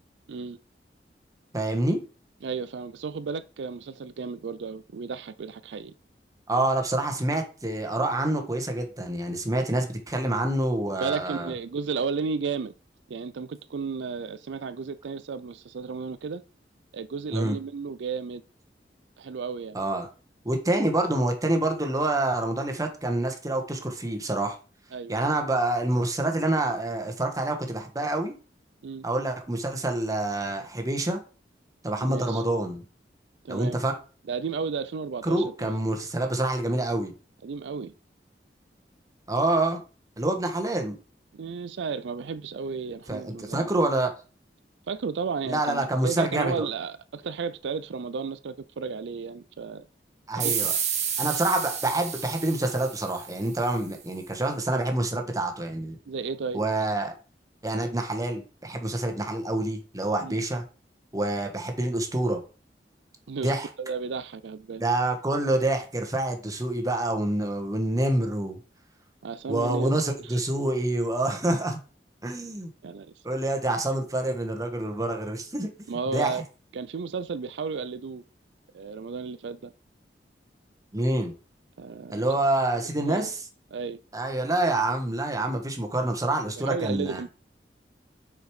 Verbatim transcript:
امم فاهمني؟ ايوه فاهم، بس هو خد بالك مسلسل جامد برضه أوي، وبيضحك بيضحك حقيقي. اه انا بصراحه سمعت آه، اراء عنه كويسه جدا، يعني سمعت ناس بتتكلم عنه و... بالك ان الجزء الاولاني جامد. يعني انت ممكن تكون آه، سمعت عن الجزء التاني بسبب مسلسلات رمضان وكده. الجزء الاولاني مم. منه جامد، حلو قوي يعني. اه والتاني برضه، ما هو التاني برضه اللي هو رمضان اللي فات كان ناس كتير قوي بتشكر فيه بصراحه. ايوه. يعني انا بقى المسلسلات اللي انا آه، اتفرجت عليها وكنت بحبها قوي، امم اقول لك مسلسل آه، حبيشه تبع محمد ماشي. رمضان، لو انت تمام. ده قديم قوي، ده ألفين وأربعتاشر فاكره، كان باين. مسلسلات بصراحه اللي جميله قوي. قديم قوي. اه آه، اللي هو ابن حلال. مش عارف، ما بحبش قوي محمد فانت رمضان. فاكره ولا؟ فاكره طبعا، يعني لا لا لا، كان كان كده كده مسلسل كان هو ال- جامد. اكتر حاجه بتتعرض في رمضان، الناس كلها كانت بتتفرج عليه يعني ف ايوه. انا بصراحه ب- بحب بحب المسلسلات بصراحه، يعني انت بقى يعني كشخص، بس انا بحب المسلسلات بتاعته يعني. زي ايه و طيب؟ يعني ابن حلال، بحب مسلسل ابن حلال قوي ليه اللي هو مم. حبيشه. وبحب ليه الاسطوره، الاسطوره ده ضحك. بيضحك عبال. ده كله ضحك، رفاعي الدسوقي بقى والن- والنمر و... و... عصام عينيه. وناصر الدسوقي و... يا نهار اسود. قول لي يا دي عصام، الفرق بين الراجل والمرأة ما هو ضحك. كان في مسلسل بيحاولوا يقلدوه آه، رمضان اللي فات ده. مين؟ آه، اللي مش عارف. هو سيد الناس. اي. ايوه لا يا عم، لا يا عم، مفيش مقارنه بصراحه، الاسطوره بيحاول كان. يقلده فيه.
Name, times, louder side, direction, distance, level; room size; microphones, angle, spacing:
voice 1, 1.5-2.0 6.5-11.5 17.3-17.6 19.7-20.1 20.4-24.6 25.1-28.3 29.0-31.2 31.8-32.8 33.5-34.0 35.2-37.1 39.3-39.8 40.2-40.9 43.1-44.1 45.5-46.7 50.3-50.7 51.2-56.0 56.5-57.1 57.6-60.6 61.1-62.4 63.4-63.7 64.8-68.6 69.5-71.8 72.2-72.7 73.2-75.7 76.1-76.4 80.9-81.3 82.1-83.4 84.1-87.2, right 1 dB, 20° right, 1.4 m, -27 dB
voice 2, 2.4-5.9 11.0-12.7 13.1-16.4 16.9-18.4 19.2-19.8 24.9-25.2 28.8-29.0 32.0-32.4 33.4-33.8 34.3-35.8 37.4-37.9 41.3-43.7 44.9-49.9 50.3-50.6 56.1-56.6 60.2-60.4 63.3-64.8 69.2-70.4 72.8-73.1 75.9-76.4 76.7-78.2 78.7-79.7 81.8-82.2 83.0-83.3 83.7-84.0 86.6-87.3, right 5 dB, 90° right, 0.4 m, -33 dB
sound 1, 50.4-53.7, right 8 dB, 40° right, 1.3 m, -30 dB
6.5 x 5.1 x 4.8 m
head